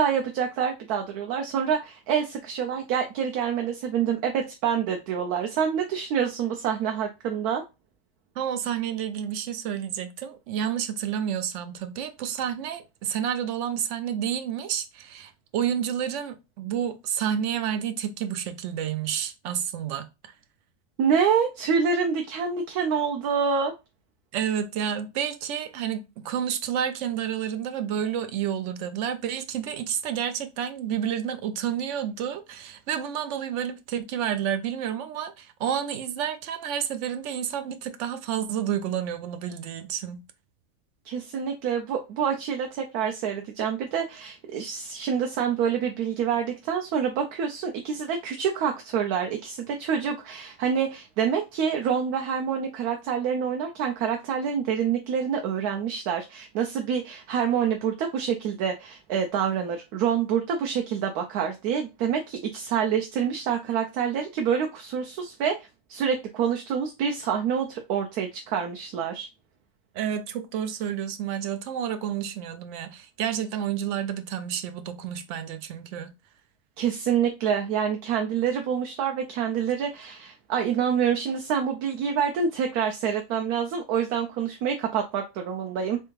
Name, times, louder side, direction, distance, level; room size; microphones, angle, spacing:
voice 1, 0.0-7.6 21.0-23.7 41.0-65.5 65.9-69.3 76.8-86.0, right 7 dB, 85° right, 1.1 m, -27 dB
voice 2, 8.4-20.1 24.3-40.2 69.9-76.1, right 9 dB, 65° right, 0.8 m, -30 dB
3.4 x 3.3 x 3.1 m
omnidirectional pair, 1.6 m